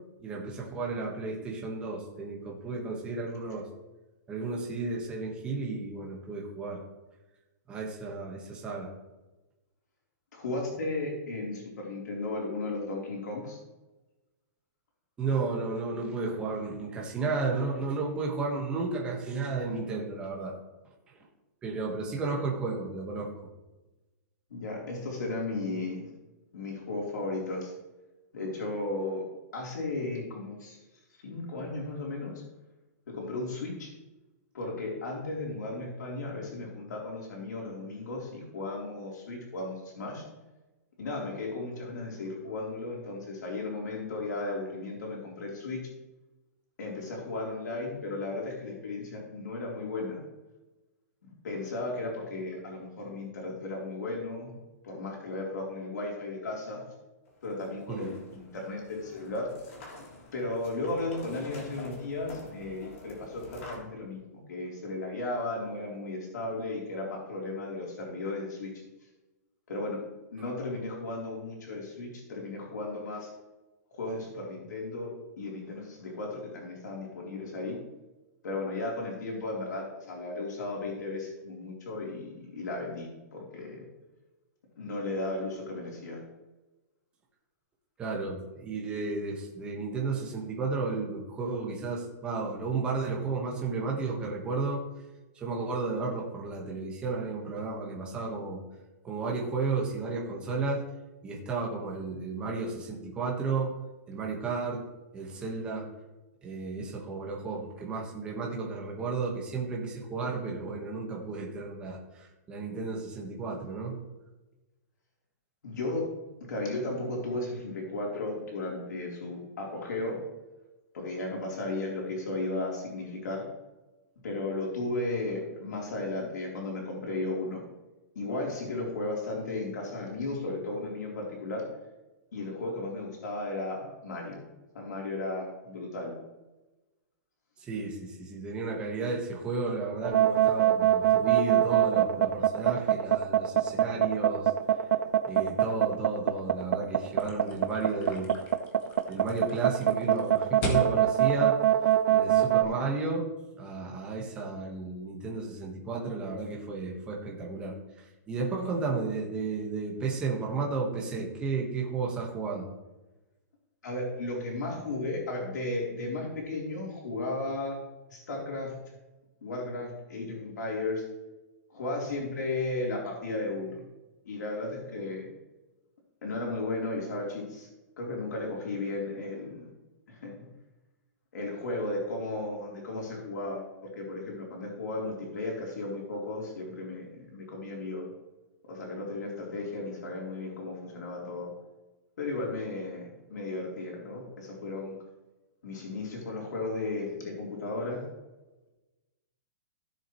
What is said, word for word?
y la empecé a jugar en la PlayStation dos. Pude conseguir algunos, algunos C Ds de Silent Hill y bueno, pude jugar a esa, esa saga. ¿Jugaste en Super Nintendo alguno de los Donkey Kongs? No, no, no, no pude jugar casi nada, no, no, no pude jugar nunca casi nada de Nintendo, la verdad. Pero, pero sí conozco el juego, lo conozco. Ya, estos eran mi, mis juegos favoritos. De hecho, hace como cinco años más o menos, me compré un Switch porque antes de mudarme a España, a veces me juntaba con los amigos los domingos y jugábamos Switch, jugábamos Smash. Y nada, me quedé con muchas ganas de seguir jugándolo, entonces ahí en un momento ya de aburrimiento me compré el Switch, empecé a jugar online, pero la verdad es que la experiencia no era muy buena. Pensaba que era porque a lo mejor mi internet no era muy bueno, por más que lo había probado con el wifi de casa, pero también con el Mm. internet del celular. Pero luego hablando con alguien hace unos días, me dijo que le pasó exactamente lo mismo, que se le lagueaba, no era muy estable y que era más problema de los servidores de Switch. Pero bueno, no terminé jugando mucho el Switch, terminé jugando más juegos de Super Nintendo y de Nintendo sesenta y cuatro que también estaban disponibles ahí. Pero bueno, ya con el tiempo, en verdad, o sea, la habré usado veinte veces como mucho y, y la vendí porque no le daba el uso que merecía. Claro, y de, de- de Nintendo sesenta y cuatro, el juego quizás, va, o un par de los juegos más emblemáticos que recuerdo, yo me acuerdo de verlos por la televisión, había un programa que pasaba como, como varios juegos y varias consolas, y estaba como el, el Mario sesenta y cuatro, el Mario Kart, el Zelda, eh, esos como los juegos que más emblemáticos que recuerdo, que siempre quise jugar, pero bueno, nunca pude tener la, la Nintendo sesenta y cuatro, ¿no? Yo, claro, yo tampoco tuve sesenta y cuatro durante su apogeo, porque ya no sabía lo que eso iba a significar, pero lo tuve más adelante, ya cuando me compré yo uno. Igual sí que lo jugué bastante en casa de amigos, sobre todo un amigo en particular, y el juego que más me gustaba era Mario. O sea, Mario era brutal. Sí, sí, sí, sí, tenía una calidad de ese juego, la verdad, como estaba como construido, todos los, los personajes, la- los escenarios, eh, todo, todo, todo. La verdad que llevaron el Mario del, del Mario clásico que uno, que uno conocía, el Super Mario, a, a esa, al Nintendo sesenta y cuatro, la verdad que fue, fue espectacular. Y después contame, de, de, de P C, en formato P C, ¿qué, qué juegos has jugado? A ver, lo que más jugué, a ver, de, de más pequeño jugaba StarCraft, Warcraft, Age of Empires, jugaba siempre la partida de uno. Y la verdad es que no era muy bueno y usaba cheats. Creo que nunca le cogí bien el, el juego de cómo, de cómo se jugaba. Porque, por ejemplo, cuando he jugado al multiplayer, que ha sido muy poco, siempre me, me comía el lío. O sea, que no tenía estrategia ni sabía muy bien cómo funcionaba todo. Pero igual me, me divertía, ¿no? Esos fueron mis inicios con los juegos de, de computadora.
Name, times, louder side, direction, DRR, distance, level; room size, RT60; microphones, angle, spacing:
voice 1, 0.2-3.7 4.3-6.8 7.7-8.9 15.2-20.5 21.6-23.3 57.9-58.1 88.0-94.9 95.3-98.6 99.0-100.8 101.2-103.7 104.1-104.8 105.1-105.8 106.4-114.0 137.6-144.5 145.3-148.3 149.1-151.6 152.1-153.3 153.6-162.7, right 4 dB, 10° right, -2 dB, 1.4 m, -33 dB
voice 2, 10.3-13.6 24.5-26.0 26.5-27.7 28.3-29.2 29.5-30.8 31.2-32.3 33.1-33.9 34.5-40.2 41.0-45.8 46.8-50.2 51.4-54.5 54.8-56.8 57.4-59.5 60.3-68.7 69.7-70.0 70.3-73.3 73.9-77.8 78.4-83.8 84.8-86.2 115.6-116.1 116.5-120.2 120.9-123.5 124.2-127.6 128.2-131.7 132.3-134.4 134.7-136.1 163.8-167.8 168.1-168.7 169.4-171.0 171.7-173.8 174.2-175.3 176.2-177.7 178.0-179.7 180.1-180.3 181.3-183.6 184.0-187.1 187.3-188.1 188.7-191.5 192.2-194.9 195.6-198.1, left 2 dB, 90° left, -2 dB, 3.8 m, -35 dB
sound 1, 57.3-63.8, left 2 dB, 50° left, 3.4 m, -48 dB
sound 2, 140.0-152.6, right 11 dB, 65° right, 0.7 m, -23 dB
sound 3, 147.2-152.5, left 1 dB, 20° left, 1.2 m, -39 dB
15.5 x 7.3 x 3.2 m, 1.1 s
hypercardioid pair, 175°, 9 cm